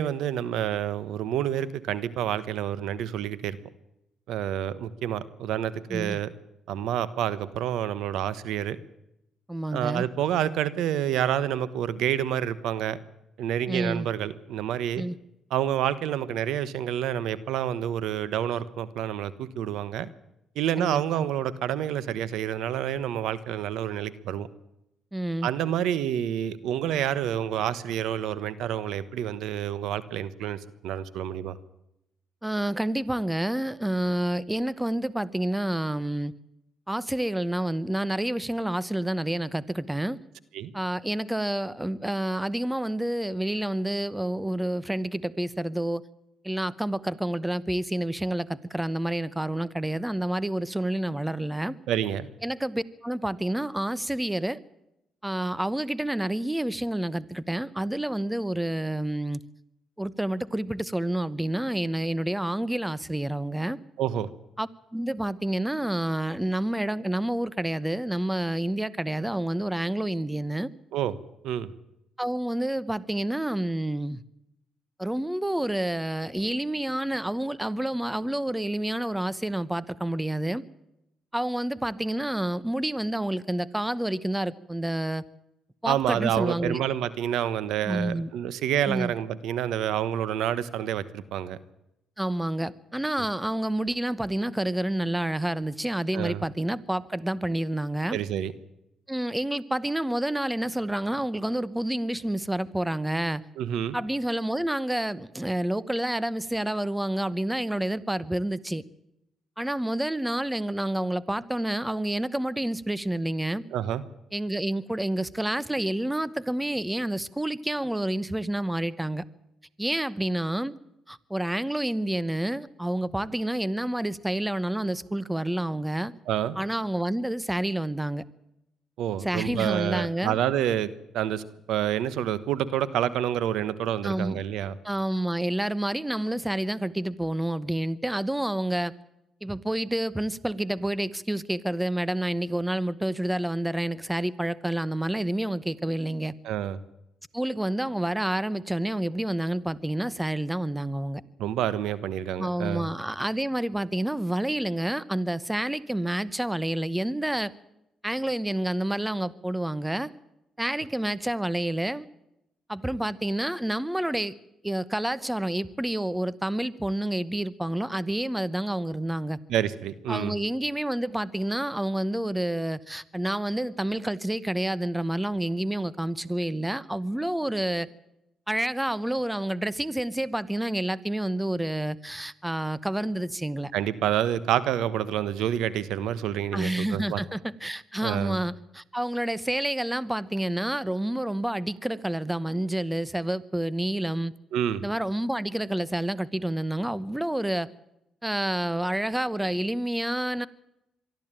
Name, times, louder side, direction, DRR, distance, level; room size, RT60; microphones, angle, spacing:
voice 1, 0.0-3.6 4.3-6.3 6.7-8.8 9.7-13.0 13.4-15.0 15.5-20.1 20.5-24.5 25.4-31.6 40.5-40.7 51.9-52.3 64.0-64.3 70.9-71.1 71.4-71.7 85.9-91.6 96.1-96.4 98.1-98.5 103.6-104.0 113.7-114.0 126.3-126.6 129.0-134.7 146.4-146.8 151.4-152.9 169.5-170.4 183.7-187.2 188.0-188.4 194.5-194.8, right 10 dB, 85° right, 17 dB, 1.2 m, -28 dB
voice 2, 9.5-10.0 13.7-14.1 15.0-15.1 20.8-21.2 25.1-25.5 32.4-36.3 36.9-40.2 40.7-46.0 46.4-51.8 52.4-54.6 55.2-59.4 60.0-63.8 64.6-70.7 72.2-74.2 75.0-80.6 81.3-85.2 85.8-86.8 87.8-88.3 88.9-89.1 92.2-98.2 99.1-103.4 103.9-108.8 109.6-113.6 114.3-119.2 119.8-120.7 121.1-126.1 126.6-128.2 129.2-130.4 134.0-134.4 134.8-138.9 139.4-146.3 147.3-151.2 152.4-157.5 158.0-160.1 160.6-162.1 162.7-164.3 164.6-169.4 170.1-177.9 178.5-183.7 186.5-194.3 194.8-197.7 198.2-200.5, right 1 dB, 5° right, 18 dB, 0.9 m, -29 dB
23.5 x 13.5 x 9.0 m, 0.84 s
cardioid pair, 90°, 0 cm